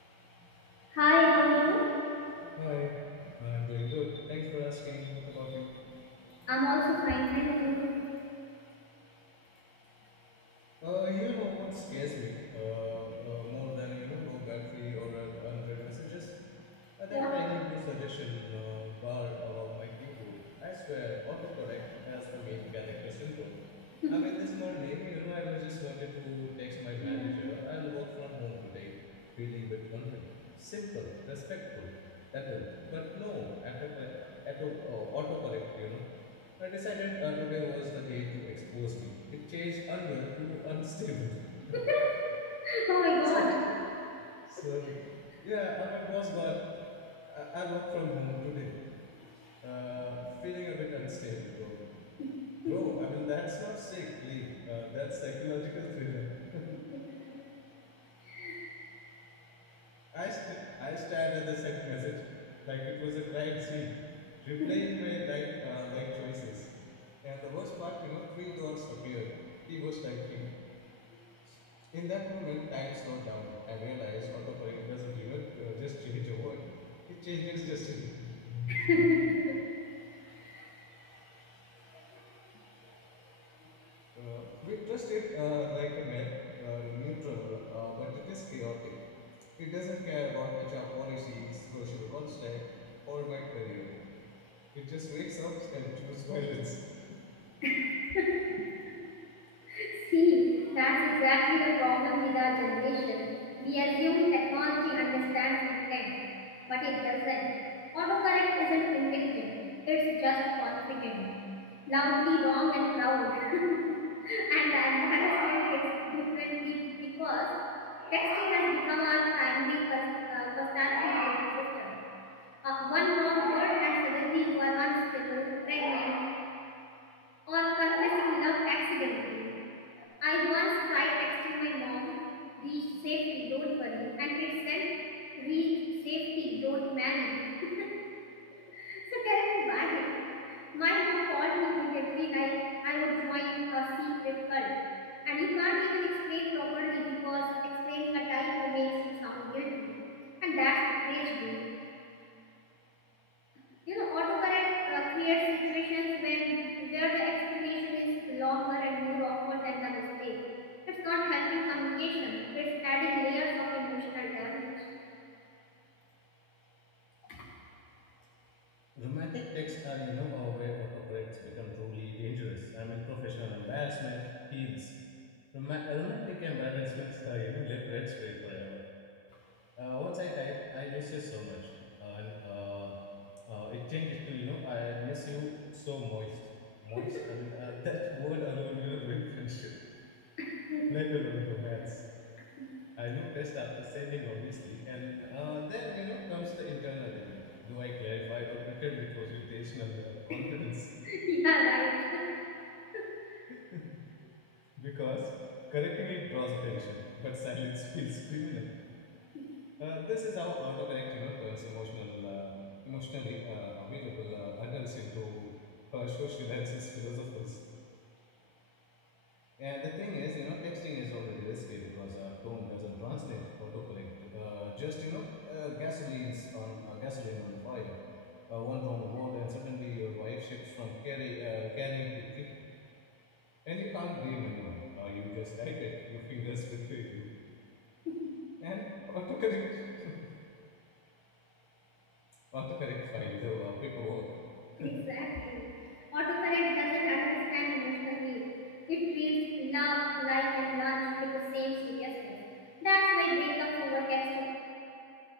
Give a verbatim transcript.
Hi, how are you? Hi, I'm doing good. Thanks for asking. What about you? I'm also fine, thank you. Uh, you know what scares me? Uh, uh, more than you know, low battery or uh, unread messages. Uh, that What? tiny blue suggestion uh, bar above my keyboard. I swear, autocorrect has the main character syndrome. I mean, this morning, you know, I was just wanted to text my Yeah. manager. I'll work from home today, feeling bit vulnerable. Simple, respectful, that helped. But no, autocorrect, auto, uh, autocorrect, you know. I decided uh, today was the day to expose me. It changed unwell to unstable. Oh my so, god. so yeah, uh, my boss got. I, I work from home today, uh, feeling a bit unstable, bro. Bro, I mean that's not sick leave. Uh, that's psychological thriller. I st- I stared at the sent message like it was a crime scene, replaying my right uh, life choices. And the worst part, you know, three dots appeared. He was typing. In that moment, time slowed down. I realized autocorrect doesn't, you know, uh, just change a word. It changes destiny. Uh, we trust it uh, like a myth, uh, neutral, uh, but it is chaotic. It doesn't care about H R policies, social construct, or my career. It just wakes up and chooses violence. See, that's exactly the problem with our generation. We assume technology understands intent, but it doesn't. Autocorrect isn't intelligent, it's just confident. Loudly wrong and proud. And the embarrassment hits differently because texting has become our primary pers- uh, personality building system. Uh, one wrong word and suddenly you are unstable, pregnant, or confessing love accidentally. I once tried texting my mom, reached safely, don't worry, and it sent reached safety, don't panic. So tell me why. My mom called me immediately like I would join a secret cult. And you can't even explain properly because explaining a typo makes you sound guilty. And that's the tragedy. You know, autocorrect uh, creates situations when where the explanation is longer and more awkward than the mistake. It's not helping communication; it's adding layers of emotional damage. Romantic texts are, you know, uh, where autocorrects become truly dangerous. I mean, professional embarrassment heals. Roma- romantic embarrassments, uh, you know, left red straight forever. Uh, once I typed, I miss you so much, uh, and uh, uh, it changed to, you know, I miss you so moist. Moist. I mean, uh, that word alone, you know, ruined friendship, let alone romance. I looked test after sending, obviously, and uh, then you know comes the internal debate. Do I clarify or pretend it was intentional uh, confidence? Yeah, right. Because correcting it draws attention, but silence feels criminal. Uh, this is how autocorrect, you know, turns emotional, uh, emotionally uh, available uh, adults into uh, social access philosophers. And the thing is, you know, texting is already risky because uh, tone doesn't translate autocorrect. Uh, just you know, uh, gasoline's on uh, gasoline on fire. Uh, one wrong word, and suddenly your wife shifts from carry, uh, caring to tricky. And you can't blame anyone. Uh, you just type it. Your fingers betray you. And autocorrect, autocorrect file the uh, paperwork. Exactly. Autocorrect doesn't understand emotional need. It treats love, like, and lunch with the same seriousness. That's why breakups over text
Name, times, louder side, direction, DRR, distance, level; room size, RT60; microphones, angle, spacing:
voice 1, 0.6-2.0 6.2-8.0 17.1-17.4 20.1-20.3 23.9-24.5 27.0-27.4 41.6-42.3 42.6-43.6 44.6-44.7 49.1-49.6 51.9-52.8 56.9-57.4 58.2-58.7 64.6-64.8 71.1-71.2 78.5-79.7 80.1-83.9 84.6-84.7 91.6-91.7 97.6-98.6 99.6-106.2 106.7-107.6 107.9-109.6 109.9-111.3 111.9-117.6 118.1-122.0 122.6-126.3 127.5-129.6 130.2-132.2 132.6-135.0 135.4-138.0 138.7-144.8 145.2-150.0 150.4-151.7 153.9-160.4 160.9-164.9 167.3-167.5 187.0-187.2 190.4-191.0 192.4-192.7 200.3-200.4 201.0-202.4 202.9-203.4 209.3-209.5 238.1-238.4 244.8-245.7 246.1-248.5 248.9-252.4 252.8-254.4, left 2 dB, 60° left, -2 dB, 2.6 m, -31 dB
voice 2, 2.6-3.0 3.4-5.8 10.8-16.3 17.0-23.6 24.1-28.9 29.4-30.3 30.6-31.9 32.3-36.1 36.6-41.4 41.7-41.9 43.3-43.6 44.5-45.0 45.4-46.7 47.2-48.8 49.6-51.9 52.7-56.8 60.1-62.2 62.7-64.1 64.4-66.7 67.2-69.3 69.7-70.6 71.5-71.6 71.9-76.7 77.1-79.1 84.1-89.0 89.6-92.7 93.1-94.0 94.7-96.8 97.1-97.3 169.0-174.9 175.5-178.8 179.8-183.0 183.5-186.4 186.8-189.8 190.9-192.0 193.0-200.9 203.5-204.1 204.8-205.3 205.7-208.8 209.8-215.5 215.9-217.6 219.6-228.0 228.5-232.5 233.7-237.3 238.6-240.4 242.5-244.4 244.8-245.4, left 5 dB, 80° left, -1 dB, 1.6 m, -38 dB
sound 1, 115.0-115.8 118.0-118.7 120.8-121.5 123.3-124.0 125.6-126.3 127.8-128.4 130.0-130.1, left 2 dB, 45° left, 1.7 m, -35 dB
14.0 x 6.5 x 5.7 m, 2.7 s
omnidirectional pair, 4.1 m